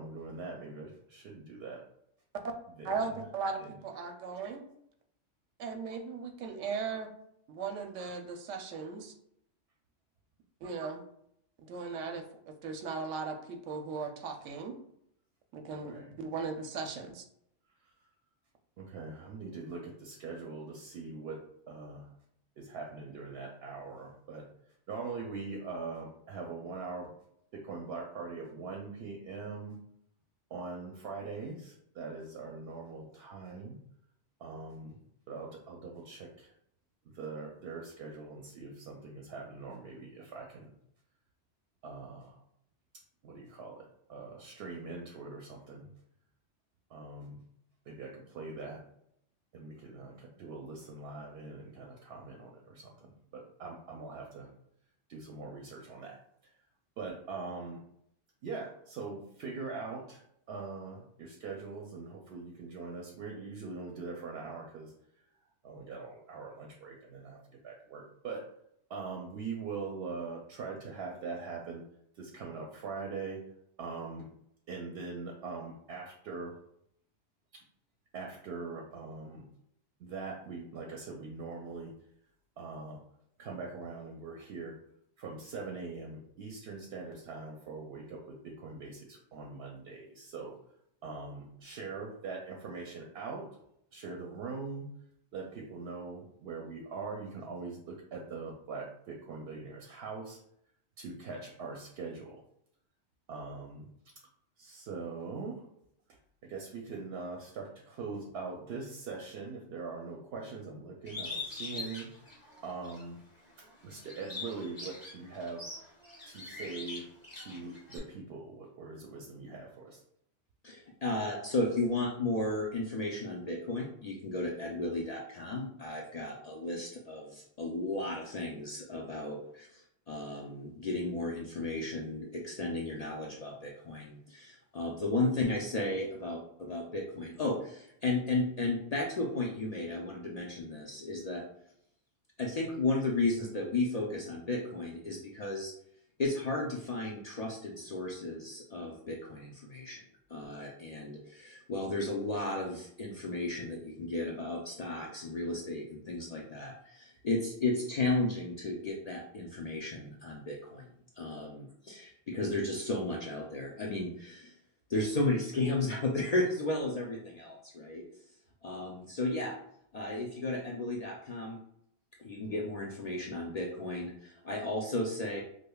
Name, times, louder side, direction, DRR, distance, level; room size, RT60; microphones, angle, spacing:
voice 1, 0.0-1.8 2.8-3.2 3.6-3.8 15.8-16.1 18.8-21.4 21.7-22.1 22.6-24.5 24.9-27.1 27.5-29.8 30.5-33.8 34.4-35.0 35.3-36.5 37.1-40.7 41.8-42.4 43.2-45.9 46.9-47.4 47.9-48.8 49.5-54.5 55.1-56.2 57.0-57.8 58.4-60.2 60.5-64.9 65.6-68.4 68.9-71.8 72.2-73.4 73.8-74.3 74.7-76.5 77.5-77.6 78.1-79.5 80.0-81.9 82.6-83.0 83.4-84.8 85.2-90.5 91.0-93.5 93.9-94.9 95.3-100.4 101.0-102.4 103.3-103.9 104.6-105.6 106.4-112.3 112.6-113.2 113.8-115.7 116.2-117.1 117.3-120.0, right 4 dB, 65° right, 0 dB, 0.7 m, -42 dB
voice 2, 2.8-4.6 5.6-7.1 7.5-9.1 10.6-11.0 11.7-14.8 15.5-17.2, right 4 dB, 90° right, 5 dB, 0.9 m, -37 dB
Bird, 111.1-113.0 113.5-118.0, left 3 dB, 20° left, 1.1 m, -42 dB
voice 3, 120.6-141.4 142.4-145.7 146.2-150.0 150.3-160.9 161.2-164.5 164.9-168.0 168.6-169.5 169.9-171.6 172.2-175.4, left 2 dB, 65° left, -2 dB, 0.3 m, -34 dB
5.1 x 2.0 x 2.2 m, 0.73 s
omnidirectional pair, 1.2 m